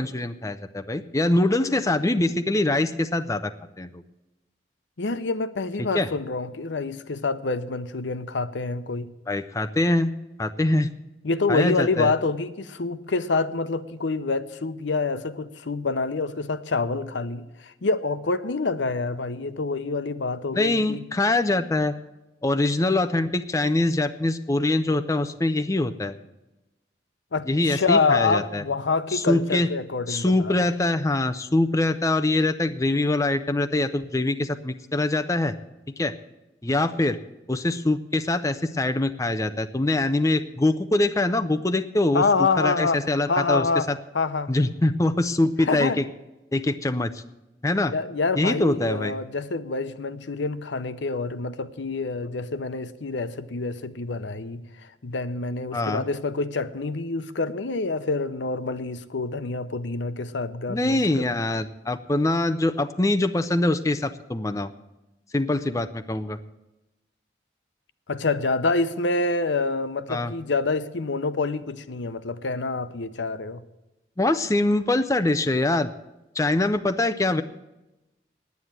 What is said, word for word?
Manchurian खाया जाता है भाई, या नूडल्स के साथ भी, बेसिकली राइस के साथ ज्यादा खाते हैं लोग। यार ये मैं पहली ठीक बार है सुन रहा हूँ कि राइस के साथ वेज मंचूरियन खाते हैं कोई। भाई, खाते हैं, खाते हैं, ये तो खाया वही वाली जाता है। बात होगी कि सूप के साथ, मतलब कि कोई वेज सूप या ऐसा कुछ सूप बना लिया उसके साथ चावल खा ली। ये ऑकवर्ड नहीं लगा यार भाई, ये तो वही वाली बात हो गई नहीं, कि। खाया जाता है। Original authentic Chinese, Japanese, Korean जो होता है उसमें यही होता है, यही अच्छा, ऐसे ही खाया जाता है। वहाँ के सूप कल्चर के के अकॉर्डिंग सूप बना रहे रहता है, हाँ सूप रहता है, और ये रहता है ग्रेवी वाला आइटम रहता है, या तो ग्रेवी के साथ मिक्स करा जाता है, ठीक है, या फिर उसे सूप के साथ ऐसे साइड में खाया जाता है। तुमने एनीमे गोकू को देखा है ना, गोकू देखते हो, वो हाँ हाँ सूखा हाँ राइस ऐसे अलग हाँ खाता है हाँ और उसके साथ हाँ हाँ हाँ जो वो सूप पीता है, एक हाँ। एक एक एक चम्मच, है ना। या, यार यही तो भाई, होता है भाई। अ, जैसे वेज मंचूरियन खाने के, और मतलब कि अ, जैसे मैंने इसकी रेसिपी वेसिपी बनाई, देन मैंने उसके बाद हाँ, इसमें कोई चटनी भी यूज करनी है या फिर नॉर्मली इसको धनिया पुदीना के साथ गार्निश नहीं करूँ। यार, अपना जो अपनी जो पसंद है उसके हिसाब से तुम बनाओ, सिंपल सी बात मैं कहूंगा। अच्छा, ज्यादा इसमें अ, मतलब कि हाँ, ज्यादा इसकी मोनोपोली कुछ नहीं है, मतलब कहना आप ये चाह रहे हो। बहुत सिंपल सा डिश है यार। चाइना में पता है क्या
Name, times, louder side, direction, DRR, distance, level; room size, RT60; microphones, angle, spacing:
voice 1, 0.0-3.5 3.8-4.0 5.8-6.1 9.3-10.1 10.4-10.9 11.5-12.1 20.5-22.0 22.4-26.2 27.5-28.6 29.1-29.7 30.1-35.5 36.0-36.1 36.6-37.2 37.5-44.0 44.5-46.0 46.5-47.2 47.6-47.9 48.4-49.1 55.7-56.0 60.7-64.7 65.3-66.4 70.1-70.3 74.2-75.9 76.4-77.4, left 2 dB, 15° left, 8 dB, 0.5 m, -23 dB
voice 2, 5.0-9.1 11.2-21.0 27.3-30.7 42.1-43.9 44.1-44.5 45.6-46.0 47.9-54.6 55.0-61.2 68.1-73.6, left 3 dB, 85° left, 13 dB, 0.7 m, -27 dB
9.5 x 9.5 x 8.8 m, 0.99 s
head